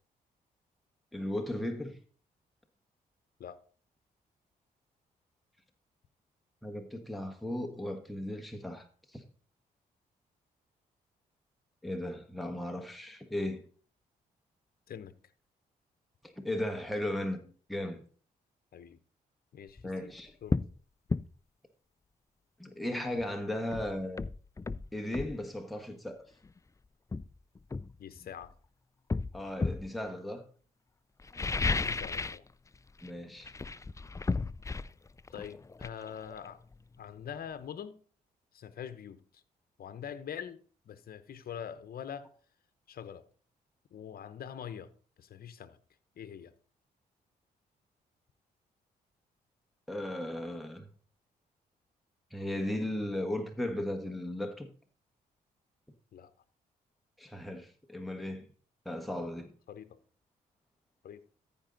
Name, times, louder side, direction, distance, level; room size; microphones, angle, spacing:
voice 1, 1.1-2.0 6.6-8.9 9.1-9.2 11.8-13.6 16.2-17.4 17.7-18.0 19.8-20.3 22.6-24.2 24.9-26.3 29.3-30.4 33.0-33.5 49.9-50.9 52.3-54.7 57.2-58.5 58.8-59.5, left 1 dB, ahead, 1.4 m, -36 dB
voice 2, 19.5-20.1 20.4-20.6 28.0-28.5 31.8-32.4 35.3-36.6 37.0-38.0 38.5-39.4 39.8-42.3 42.9-43.3 43.9-44.9 45.2-45.8 46.2-46.5 56.1-56.3 59.7-60.0 61.0-61.2, left 8 dB, 65° left, 0.9 m, -44 dB
sound 1, 19.7-19.9 20.5-20.7 21.1-21.3 23.2-23.3 23.7-25.4 26.4-26.6 27.1-28.5 29.1-29.9 31.2-32.5 32.7-33.1 33.4-37.0 37.3-37.4, left 3 dB, 20° left, 0.4 m, -34 dB
13.5 x 5.4 x 3.9 m
supercardioid pair, 55°, 17 cm